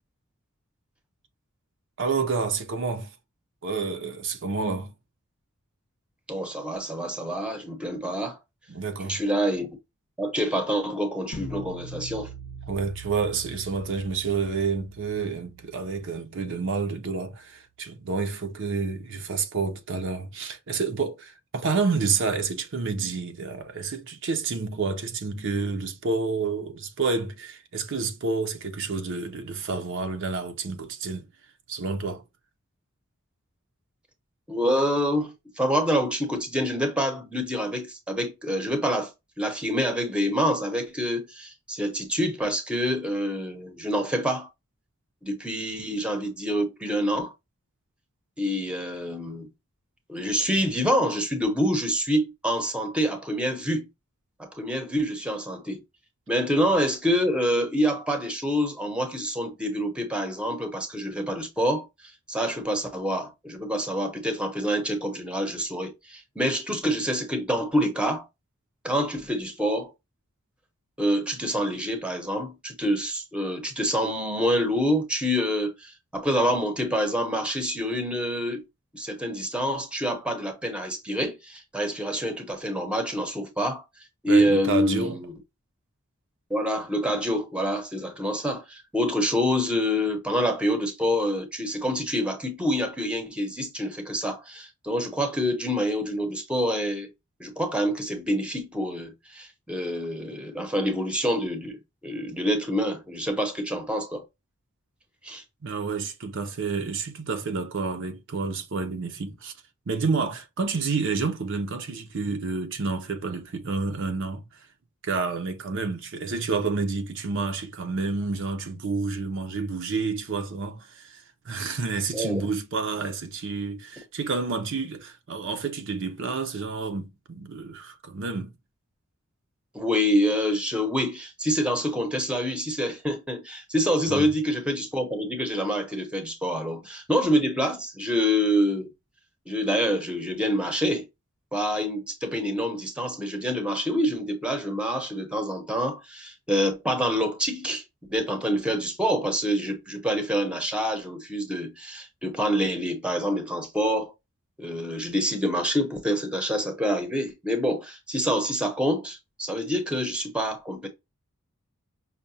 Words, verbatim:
Alors, gars, c'est comment? Euh, c'est comment là? Oh, ça va, ça va, ça va, je me plains pas. Je D'accord. suis là et ah, tu es partant pour qu'on continue nos conversations. Ouais, tu vois, ce, ce matin, je me suis réveillé un peu, un peu, avec un peu de mal de dos là. Tu- Donc, il faut que je fasse sport tout à l'heure. Est-ce que- Bon, en parlant de ça, est-ce que tu peux me dire, euh, est-ce que tu, tu estimes quoi? Tu estimes que le sport, le sport est- est-ce que le sport, c'est quelque chose de, de, de favorable dans la routine quotidienne, selon toi? Euh, Favorable dans la routine quotidienne, je ne vais pas le dire avec, avec euh, je ne vais pas la- l'affirmer avec véhémence, avec euh, certitude, parce que euh, je n'en fais pas depuis, j'ai envie de dire, plus d'un an. Et euh, je suis vivant, je suis debout, je suis en santé à première vue. À première vue, je suis en santé. Maintenant, est-ce que euh, il n'y a pas des choses en moi qui se sont développées, par exemple, parce que je ne fais pas de sport? Ça, je ne peux pas savoir. Je ne peux pas savoir. Peut-être en faisant un check-up général, je saurais. Mais tout ce que je sais, c'est que dans tous les cas, quand tu fais du sport, euh, tu te sens léger, par exemple, tu te, euh, tu te sens moins lourd, tu, euh, après avoir monté, par exemple, marché sur une, euh, certaine distance, tu as pas de la peine à respirer, ta respiration est tout à fait normale, tu n'en souffres pas, et Ouais, le cardio. euh, voilà, le cardio, voilà, c'est exactement ça. Autre chose, euh, pendant la période de sport, euh, tu, c'est comme si tu évacues tout, il n'y a plus rien qui existe, tu ne fais que ça. Donc, je crois que d'une manière ou d'une autre, le sport est, je crois quand même que c'est bénéfique pour, euh, euh, enfin, l'évolution de, de, euh, de l'être humain. Je sais pas ce que tu en penses, toi. Ah ouais, je suis tout à fait, je suis tout à fait d'accord avec toi, le sport est bénéfique. Mais dis-moi, quand tu dis, euh, j'ai un problème, quand tu dis que euh, tu n'en fais pas depuis un, un an, car, mais quand même, tu, est-ce que tu vas pas me dire que tu marches et quand même, genre, tu bouges, manger, bouger, tu vois ça? Hein? Est-ce que tu ne Ouais. bouges pas? Est-ce que tu, tu es quand même, tu, en fait, tu te déplaces, genre, euh, quand même. Oui, euh, je, oui. Si c'est dans ce contexte-là, oui. Si c'est, si ça aussi, ça veut Ouais. dire que j'ai fait du sport. Ça veut dire que j'ai jamais arrêté de faire du sport, alors. Non, je me déplace. Je, je, d'ailleurs, je, je viens de marcher. Pas une, c'était pas une énorme distance, mais je viens de marcher. Oui, je me déplace, je marche de temps en temps. Euh, pas dans l'optique d'être en train de faire du sport, parce que je, je peux aller faire un achat, je refuse de, de prendre les, les, par exemple, les transports. Euh, je décide de marcher pour faire cet achat, ça peut arriver. Mais bon, si ça aussi, ça compte, ça veut dire que je suis pas complètement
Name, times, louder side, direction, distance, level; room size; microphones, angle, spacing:
voice 1, 2.0-3.1 3.6-4.9 8.7-9.2 12.7-31.3 31.7-32.2 84.3-85.2 105.6-109.5 109.9-114.4 115.0-128.5 134.1-134.3, right 4 dB, 60° right, 0.6 m, -29 dB
voice 2, 6.3-8.4 9.1-9.7 10.2-12.3 34.5-39.1 39.4-44.5 45.2-47.3 48.4-49.5 50.1-53.9 54.4-55.8 56.3-61.8 62.3-68.3 68.8-69.9 71.0-78.7 78.9-83.8 84.2-85.3 86.5-97.1 97.4-101.8 102.0-104.2 105.2-105.4 122.1-122.5 129.7-138.9 139.5-141.1 141.5-147.8 148.1-154.1 154.6-160.9, equal, 5° right, 0.7 m, -26 dB
sound 1, 11.3-16.7, right 1 dB, 80° left, 0.7 m, -42 dB
5.5 x 2.2 x 2.7 m
head